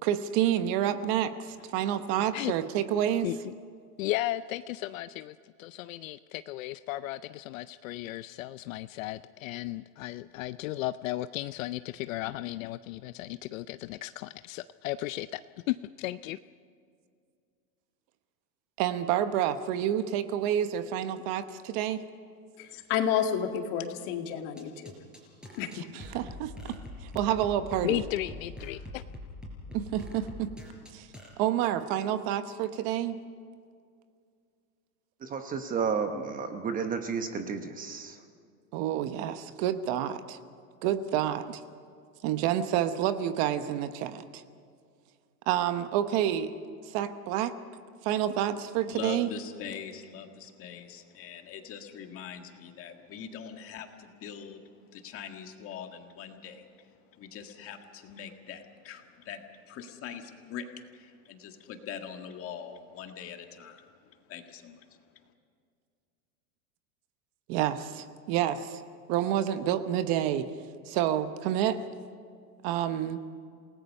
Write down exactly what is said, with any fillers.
Christine, you're up next. Final thoughts or takeaways? Yeah, thank you so much. It was so many takeaways. Barbara, thank you so much for your sales mindset. And I, I do love networking, so I need to figure out how many networking events I need to go get the next client. So I appreciate that. Thank you. And Barbara, for you, takeaways or final thoughts today? I'm also looking forward to seeing Jen on YouTube. We'll have a little party. Me three, me three. Omar, final thoughts for today? This thought is uh, good energy is contagious. Oh, yes. Good thought. Good thought. And Jen says, love you guys in the chat. Um, okay, Zach Black, final thoughts for today? Love the space, love the space. And it just reminds me that we don't have to build the Chinese wall in one day. We just have to make that, that precise brick and just put that on the wall one day at a time. Thank you so much. Yes, yes. Rome wasn't built in a day. So commit. Um,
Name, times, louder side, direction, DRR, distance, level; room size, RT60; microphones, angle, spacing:
voice 1, 0.0-3.3 18.8-22.0 25.7-28.0 29.7-30.5 30.9-31.1 31.4-33.2 38.7-40.4 40.8-41.6 42.2-44.4 45.5-46.5 46.9-47.5 48.0-49.3 67.5-68.8 69.1-70.5 70.9-71.8 72.6-73.2, right 11 dB, 45° right, 11 dB, 1.1 m, -29 dB
voice 2, 4.0-15.4 15.7-16.4 27.8-29.0, left 16 dB, 60° left, 14 dB, 0.6 m, -35 dB
voice 3, 22.6-24.9 25.6-25.9, left 8 dB, 45° left, 4 dB, 2.2 m, -30 dB
sound 1, 24.6-31.3, left 1 dB, ahead, 4.4 m, -43 dB
voice 4, 35.2-38.2, right 6 dB, 20° right, 7 dB, 0.9 m, -32 dB
voice 5, 48.8-60.7 60.9-65.3, left 7 dB, 30° left, 5 dB, 1.9 m, -43 dB
28.5 x 18.5 x 5.5 m, 2.3 s
supercardioid pair, 150°, 45 cm